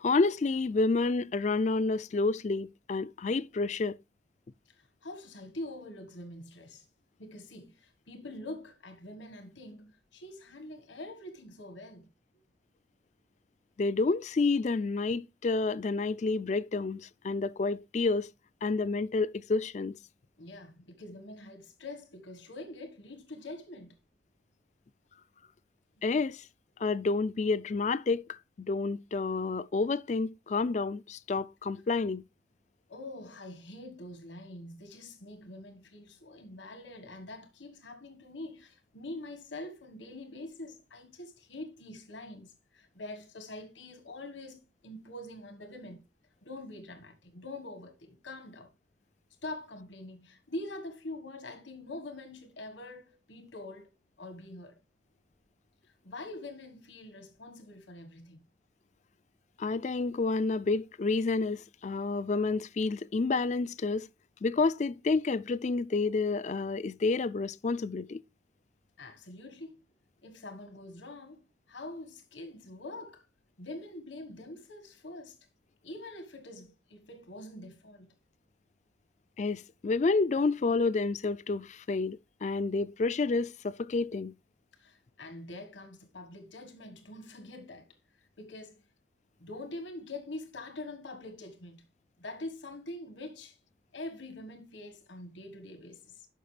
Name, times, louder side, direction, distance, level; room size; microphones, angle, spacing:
voice 1, 0.0-4.0 13.8-18.3 18.6-20.0 26.0-26.5 26.8-32.2 59.6-64.1 64.4-68.2 79.4-84.3, left 3 dB, 40° left, 0.3 m, -29 dB
voice 2, 4.7-6.9 7.2-12.1 20.4-24.0 32.9-46.0 46.4-48.7 49.4-53.9 54.2-54.8 56.0-58.4 69.0-69.7 70.2-71.4 71.7-73.3 73.6-75.4 75.8-78.1 84.7-87.9 88.4-88.8 89.4-91.8 92.2-93.6 93.9-96.3, left 2 dB, 80° left, 1.4 m, -44 dB
12.0 x 5.8 x 3.2 m
head